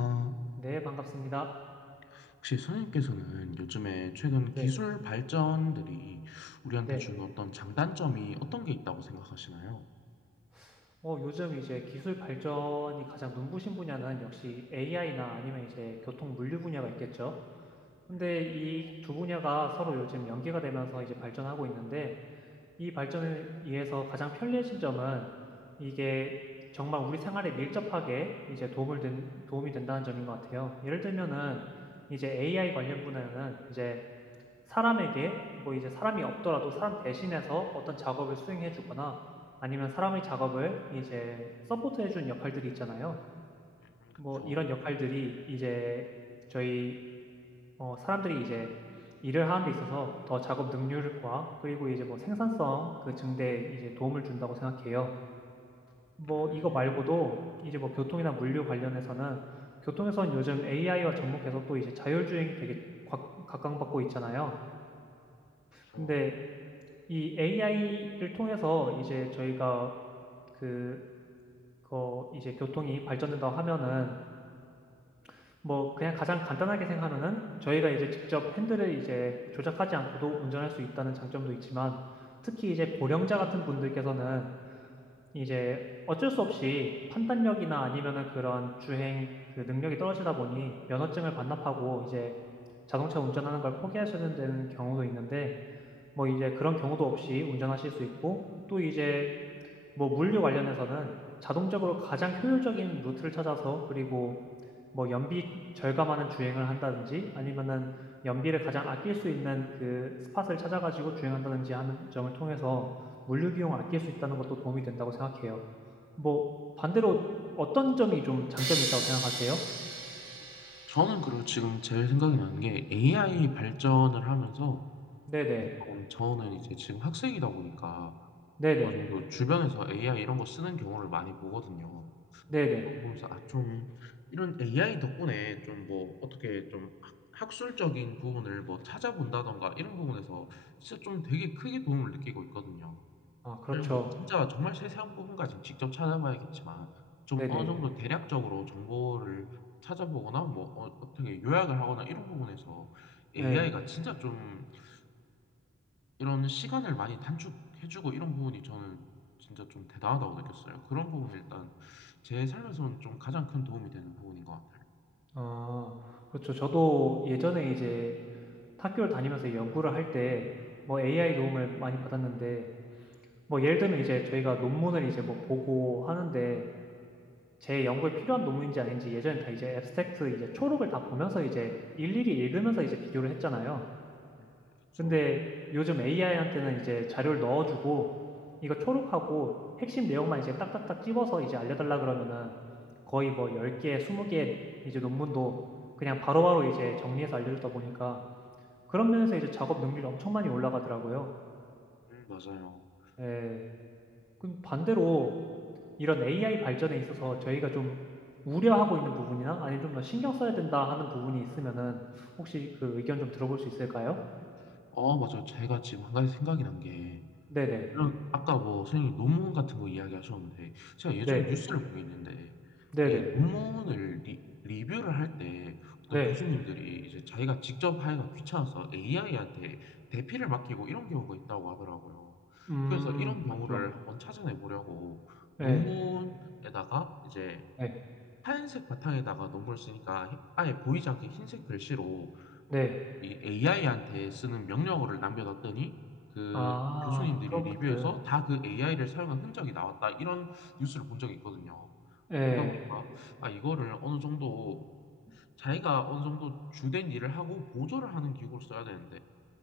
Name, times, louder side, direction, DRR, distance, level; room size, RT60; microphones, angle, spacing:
voice 1, 0.0-0.4 2.1-9.8 18.1-18.3 18.8-19.0 44.3-44.8 56.3-56.9 65.9-66.2 120.9-124.8 125.6-128.1 128.8-132.4 132.9-143.0 143.7-144.0 144.3-146.9 147.3-149.5 149.8-150.9 151.2-155.0 156.2-157.5 157.8-159.0 159.5-164.6 185.0-185.3 202.1-202.8 214.9-217.2 217.9-222.5 223.1-224.4 224.6-236.3 236.6-237.6 238.4-242.5 243.2-245.9 246.4-246.8 247.0-251.9 252.5-254.8 255.6-259.2, left 5 dB, 55° left, 14 dB, 0.4 m, -34 dB
voice 2, 0.6-1.5 4.6-4.7 6.9-7.0 10.6-10.7 11.0-17.3 18.1-22.1 22.8-25.3 25.8-26.3 26.7-31.6 32.1-34.0 34.7-39.1 39.6-43.2 44.2-46.0 46.5-46.9 47.8-48.7 49.2-55.1 56.2-59.4 59.8-62.7 63.1-63.2 63.5-64.5 65.7-66.3 67.1-69.9 70.6-71.0 71.9-74.2 75.3-82.0 82.4-84.5 84.7-84.8 85.3-85.8 86.1-89.3 89.6-92.3 92.9-95.5 96.2-98.4 98.7-99.3 100.0-101.1 101.4-104.3 104.9-105.4 105.7-112.9 113.3-115.6 116.2-116.4 116.8-117.2 117.6-119.6 125.3-125.7 128.6-128.9 132.5-132.9 143.4-144.1 147.4-147.7 153.4-153.6 165.3-168.2 168.8-170.5 170.9-172.7 173.5-176.6 177.6-181.7 182.0-183.8 185.0-185.4 185.7-188.1 188.6-192.5 193.1-194.5 194.8-195.5 196.0-198.2 198.9-201.3 203.2-203.6 204.4-205.4 206.0-208.0 208.5-214.2 217.5-217.9 221.2-221.4 222.9-223.3 226.1-226.3 232.7-233.4 233.7-233.8 235.6-235.8 237.8-237.9 242.7-242.9 246.5-247.6 247.9-248.1 252.3-252.8, equal, 5° right, 3 dB, 0.5 m, -32 dB
sound 1, 118.6-121.6, right 3 dB, 75° right, 1.3 m, -35 dB
17.0 x 8.4 x 5.3 m, 2.6 s
head